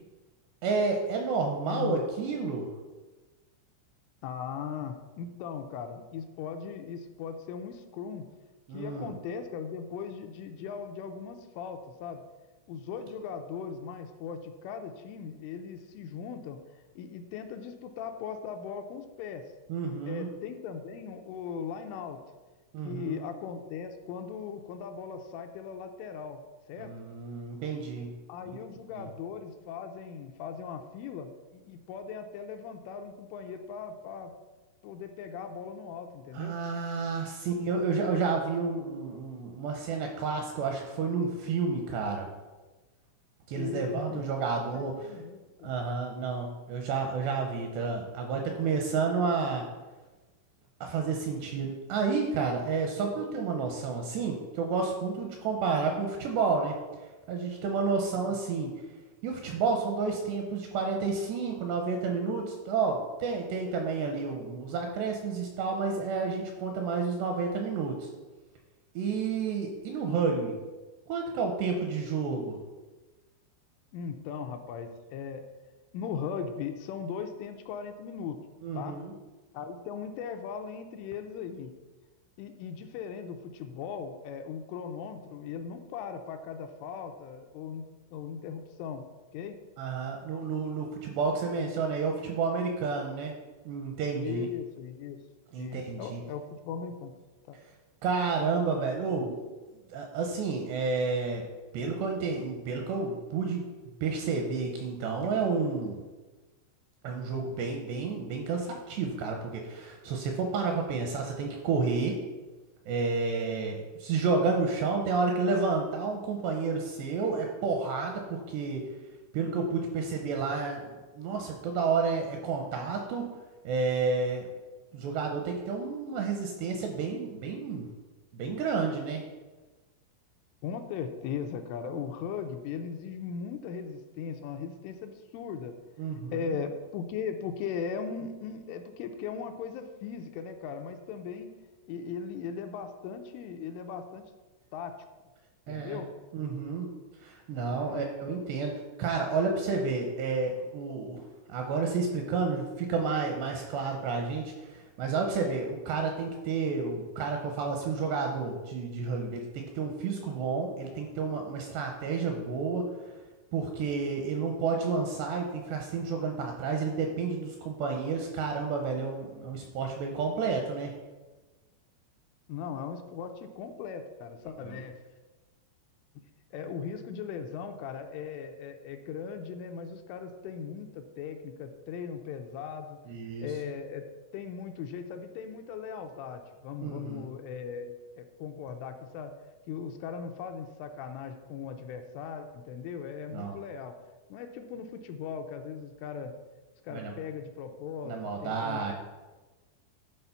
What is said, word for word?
é, é normal aquilo? Ah, então, cara, isso pode, isso pode ser um scrum que Hum, acontece, cara, depois de, de, de, al- de algumas faltas, sabe? Os oito jogadores mais fortes de cada time, eles se juntam e, e tentam disputar a posse da bola com os pés. É, uhum, tem também o, o line out, que uhum, acontece quando, quando a bola sai pela lateral, certo? hum, entendi, Aí os entendi. jogadores fazem, fazem uma fila e, e podem até levantar um companheiro para poder pegar a bola no alto, entendeu? Ah, sim, eu, eu já, eu já vi um- um- uma cena clássica, eu acho que foi num filme, cara, que eles levantam o Sim, é jogador. assim mesmo. Aham, não, eu já, eu já vi, tá? Agora tá começando a, a fazer sentido. Aí, cara, é só pra eu ter uma noção assim, que eu gosto muito de comparar com o futebol, né? A gente tem uma noção assim. E o futebol são dois tempos de quarenta e cinco, noventa minutos. Ó, tem, tem também ali os acréscimos e tal, mas é, a gente conta mais os noventa minutos. E, e no rugby, quanto que é o tempo de jogo? Então, rapaz, é, no rugby são dois tempos de quarenta minutos, tá? Uhum. Aí tem um intervalo entre eles aí. E, e diferente do futebol, é, o cronômetro ele não para para cada falta ou, ou interrupção, ok? Aham. No, no, no futebol que você menciona aí é o futebol americano, né? Entendi. Isso, isso, isso. É o, é o Entendi. futebol americano. Tá. Caramba, velho. Ô, a- assim, é, pelo que eu entendi, pelo que eu pude perceber aqui, então, é um, é um jogo bem, bem, bem cansativo, cara, porque se você for parar pra pensar, você tem que correr, é, se jogar no chão, tem hora que levantar um companheiro seu, é porrada, porque pelo que eu pude perceber lá, nossa, toda hora é, é contato, é, o jogador tem que ter uma resistência bem, bem, bem grande, né? Com certeza, cara. O rugby ele exige muita resistência, uma resistência absurda. É, Uhum. porque, porque é um, um- é porque, porque é uma coisa física, né, cara? Mas também e- ele, ele é bastante, ele é bastante tático, É, entendeu? uhum. Não, é, eu entendo. Cara, olha pra você ver, é, o, agora você explicando, fica mais, mais claro pra gente, mas olha pra você ver, o cara tem que ter, o cara que eu falo assim, o jogador de, de rugby, ele tem que ter um físico bom, ele tem que ter uma, uma estratégia boa, porque ele não pode lançar, ele tem que ficar sempre jogando pra trás, ele depende dos companheiros, caramba, velho, é um, é um esporte bem completo, né? Não, é um esporte completo, cara, sabe? É, é, o risco de lesão, cara, é, é, é grande, né? Mas os caras têm muita técnica, treinam pesado, Isso. é, é, tem muito jeito, sabe? E tem muita lealdade. Vamos, vamos Uhum. é, é, concordar que, sabe? Que os caras não fazem sacanagem com o adversário, entendeu? É, é muito Não, leal. Não é tipo no futebol, que às vezes os caras os cara vai na, pegam de na propósito, tentando. maldade.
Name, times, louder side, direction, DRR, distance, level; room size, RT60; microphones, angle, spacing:
voice 1, 0.6-2.7 8.7-9.1 19.7-20.3 22.7-23.2 26.8-28.1 29.0-29.1 36.3-42.3 43.5-44.9 45.6-49.7 50.8-56.7 57.3-58.7 59.2-68.1 69.0-70.6 71.1-72.6 78.6-79.1 89.8-93.3 93.7-94.5 95.5-96.2 98.0-99.4 99.9-101.4 101.7-103.7 104.0-106.0 107.0-112.2 112.9-118.8 119.3-123.3 123.7-124.5 124.9-127.9 128.3-129.2 136.0-136.5 145.7-146.0 146.3-146.9 147.2-162.8 163.5-170.9 183.1-183.5 186.8-187.3 193.3-193.6 196.9-197.1 198.0-198.9, right 4 dB, 80° right, 3 dB, 2.5 m, -30 dB
voice 2, 1.6-2.0 4.2-8.3 8.7-12.2 12.7-16.6 17.0-19.4 20.1-22.2 22.8-26.4 26.7-26.9 28.3-34.3 34.8-36.6 43.5-44.3 44.7-45.7 58.1-58.4 72.3-72.4 73.9-75.4 75.9-78.4 78.7-79.0 79.5-81.7 82.4-87.9 88.1-89.0 89.3-89.6 94.2-95.2 95.6-97.1 97.5-97.6 99.2-99.4 130.6-135.8 136.3-141.6 141.9-144.3 144.7-144.9 145.7-146.1 147.5-148.1 172.5-175.0 176.2-176.3 176.5-183.0 183.4-184.1 184.3-189.4 189.7-193.9 194.3-196.3 196.8-198.9, left 7 dB, 85° left, 6 dB, 3.1 m, -38 dB
11.5 x 4.2 x 5.6 m, 1.2 s
omnidirectional pair, 5.7 m